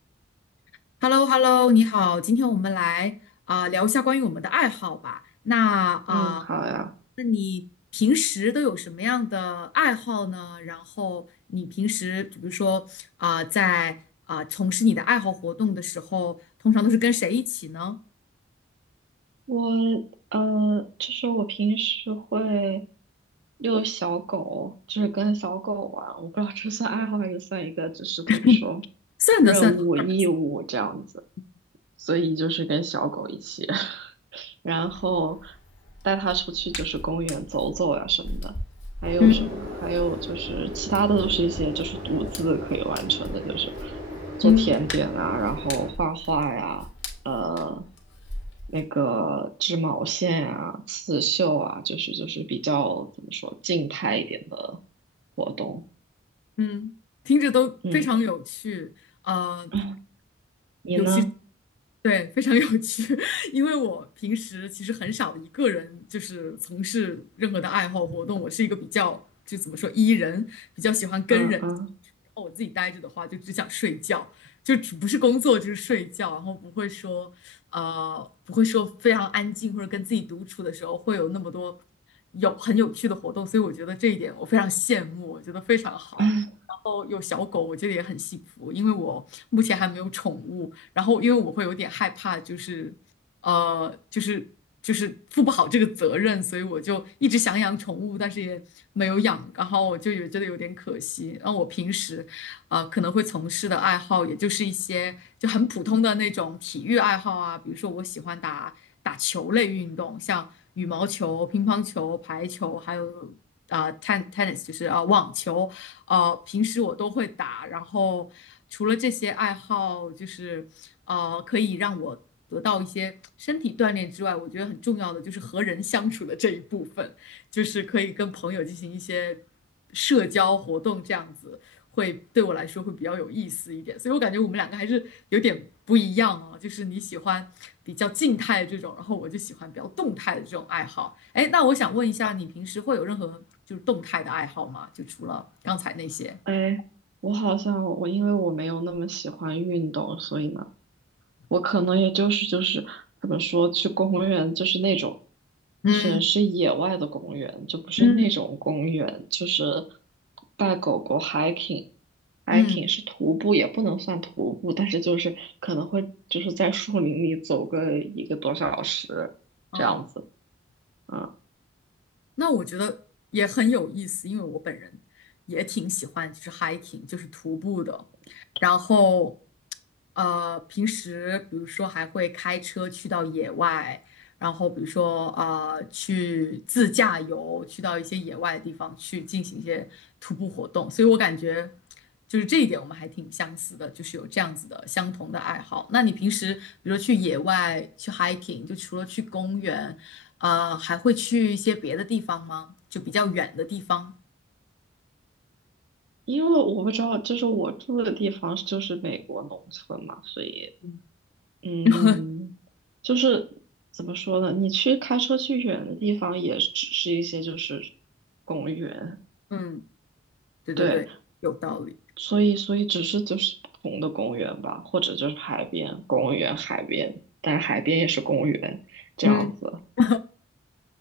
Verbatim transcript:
h e l l o h e l l o 你好，今天我们来啊、聊一下关于我们的爱好吧。那嗯，啊、好呀。那你平时都有什么样的爱好呢？然后你平时比如说啊、在啊、从事你的爱好活动的时候，通常都是跟谁一起呢？我呃，就是我平时会遛小狗，就是跟小狗玩。我不知道这算爱好还是算一个，就是怎么说，算的，算的。任务义务这样子。所以就是跟小狗一起，然后带它出去就是公园走走呀什么的。还有什么？嗯还有就是其他的都是一些就是独自可以完成的，就是做嗯甜点啊，然后画画呀，呃，那个织毛线啊、刺绣啊，就是就是比较怎么说静态一点的活动。嗯，听着都非嗯，常有趣。呃，尤其你呢？对，非常有趣，因为我平时其实很少一个人就是从事任何的爱好活动，我是一个比较就怎么说 E 人，比较喜欢跟人。然嗯嗯后我自己待着的话，就只想睡觉，就只不是工作就是睡觉，然后不会说呃不会说非常安静或者跟自己独处的时候会有那么多有很有趣的活动，所以我觉得这一点我非常羡慕，我觉得非常好。然后有小狗，我觉得也很幸福，因为我目前还没有宠物。然后因为我会有点害怕，就是呃，就是就是负不好这个责任，所以我就一直想养宠物，但是也没有养，然后我就也觉得有点可惜。然后我平时呃可能会从事的爱好，也就是一些就很普通的那种体育爱好啊，比如说我喜欢打打球类运动，像羽毛球、乒乓球、排球，还有。啊、呃、，ten tennis 就是啊、呃、网球，呃，平时我都会打。然后除了这些爱好，就是呃可以让我得到一些身体锻炼之外，我觉得很重要的就是和人相处的这一部分，就是可以跟朋友进行一些社交活动，这样子会对我来说会比较有意思一点。所以我感觉我们两个还是有点不一样哦，就是你喜欢比较静态的这种，然后我就喜欢比较动态的这种爱好。哎，那我想问一下，你平时会有任何就是动态的爱好吗？就除了刚才那些？哎，我好像我因为我没有那么喜欢运动，所以呢，我可能也就是就是怎么说，去公园就是那种，是嗯是野外的公园，就不是那嗯种公园，就是带狗狗 hiking，hiking 嗯是徒步，也不能算徒步，但是就是可能会就是在树林里走个一个多小时这样哦。子。嗯那我觉得也很有意思，因为我本人也挺喜欢就是 hiking，就是徒步的。然后呃，平时比如说还会开车去到野外，然后比如说呃去自驾游，去到一些野外的地方去进行一些徒步活动。所以我感觉就是这一点我们还挺相似的，就是有这样子的相同的爱好。那你平时比如说去野外去 hiking，就除了去公园，呃，还会去一些别的地方吗？就比较远的地方？因为我不知道，就是我住的地方就是美国农村嘛，所以嗯，就是怎么说呢？你去开车去远的地方，也只是一些就是公园，嗯，对对对，对，有道理。所以所以只是就是不同的公园吧，或者就是海边公园、海边，但是海边也是公园这样嗯。子。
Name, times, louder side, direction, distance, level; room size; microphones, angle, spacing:
voice 1, 1.0-3.1 3.5-5.2 5.5-6.4 7.2-7.6 7.9-11.2 11.5-13.9 14.3-16.4 16.6-18.0 28.3-28.6 29.2-29.7 39.2-39.5 44.4-44.7 56.6-56.9 57.3-58.9 59.3-59.7 61.0-61.1 62.0-69.2 69.5-71.6 72.4-74.3 74.7-81.7 82.3-86.2 86.8-92.9 93.4-94.4 94.8-98.6 99.0-105.1 105.4-108.7 109.1-110.5 110.8-113.3 113.7-118.3 118.8-120.6 121.1-122.2 122.5-123.1 123.5-129.4 129.9-131.6 132.0-135.0 135.3-141.1 141.3-143.4 143.7-146.4 155.8-156.2 158.0-158.3 162.5-162.8 169.7-170.0 172.4-172.9 173.3-174.9 175.5-178.0 178.3-179.3 180.2-184.0 184.4-189.9 190.2-191.7 192.3-202.7 202.9-204.1 210.8-211.0 211.8-212.2 219.5-219.8 220.7-221.0 221.4-221.9 229.2-229.5 230.0-230.2, left 7 dB, 70° left, 0.3 m, -25 dB
voice 2, 6.1-6.9 19.5-20.0 20.3-22.8 23.6-28.8 29.4-31.0 32.0-35.5 36.0-38.5 39.0-39.4 39.8-43.9 44.4-46.9 47.2-47.8 48.7-54.8 55.4-55.8 57.8-58.1 59.7-60.0 60.8-61.3 71.3-71.9 86.2-86.5 146.5-146.8 147.2-150.7 151.5-155.1 155.9-159.8 160.6-161.8 162.5-166.1 166.3-169.3 169.7-170.2 171.1-171.3 206.3-210.7 211.6-212.5 213.0-213.4 213.9-217.9 218.5-219.2 220.8-221.0 222.2-223.6 223.8-227.1 227.4-229.5, right 4 dB, 70° right, 0.5 m, -26 dB
Hands, 34.8-48.8, left 1 dB, 85° left, 1.1 m, -39 dB
sound 1, 39.0-45.9, left 1 dB, 45° right, 1.9 m, -36 dB
7.0 x 2.7 x 2.6 m
head